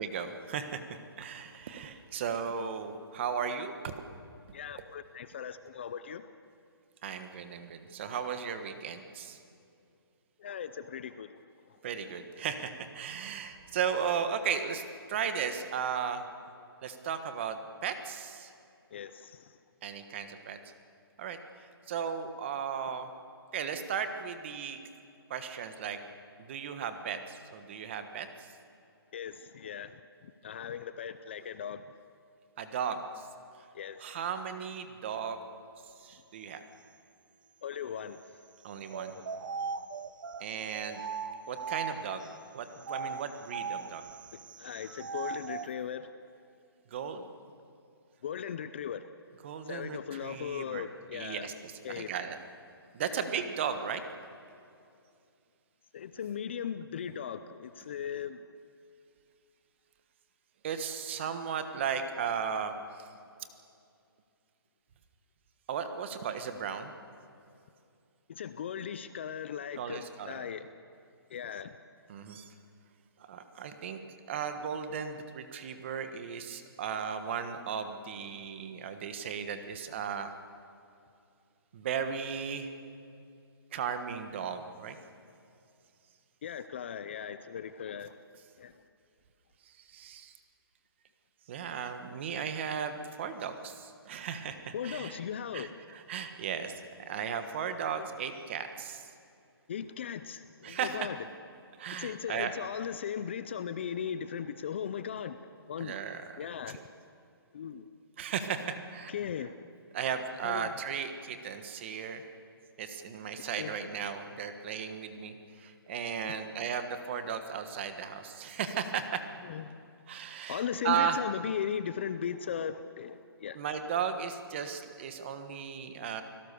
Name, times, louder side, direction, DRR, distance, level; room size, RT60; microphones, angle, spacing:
voice 1, 0.0-4.0 7.0-9.4 11.8-16.2 16.8-18.5 19.8-20.6 21.2-23.1 23.5-24.8 25.3-26.0 26.4-28.5 32.6-33.3 33.6-33.7 34.0-35.4 35.8-36.6 38.6-39.2 40.4-41.0 41.5-42.2 42.5-44.0 46.9-47.2 49.4-50.9 51.1-52.4 52.9-54.0 60.6-63.1 65.7-66.9 69.8-70.4 72.1-72.5 73.3-74.0 74.3-80.3 81.7-82.7 83.7-85.0 89.6-90.3 91.5-95.2 95.5-99.1 100.6-101.1 101.8-102.5 105.8-106.2 106.7-106.9 108.2-109.1 109.9-112.2 112.8-119.2 120.1-121.2 123.5-126.2, right 7 dB, 30° right, 8 dB, 1.4 m, -36 dB
voice 2, 4.5-6.3 10.4-11.4 18.9-19.6 29.1-31.8 33.7-34.1 37.6-38.3 44.3-46.1 48.2-49.0 49.7-51.5 51.8-52.1 55.9-58.4 68.3-70.7 71.3-71.8 86.4-88.2 88.6-88.7 94.7-95.7 98.0-98.1 99.7-101.2 102.0-105.4 105.7-105.9 106.4-106.8 107.5-107.9 109.1-109.5 110.4-110.7 113.3-113.7 116.3-116.4 119.5-119.8 120.5-123.6, left 8 dB, 30° left, 12 dB, 0.5 m, -38 dB
sound 1, 38.9-42.3 42.8-45.7, right 5 dB, 55° right, 1.0 m, -39 dB
29.5 x 18.0 x 6.9 m, 2.5 s
hypercardioid pair, 170°, 13 cm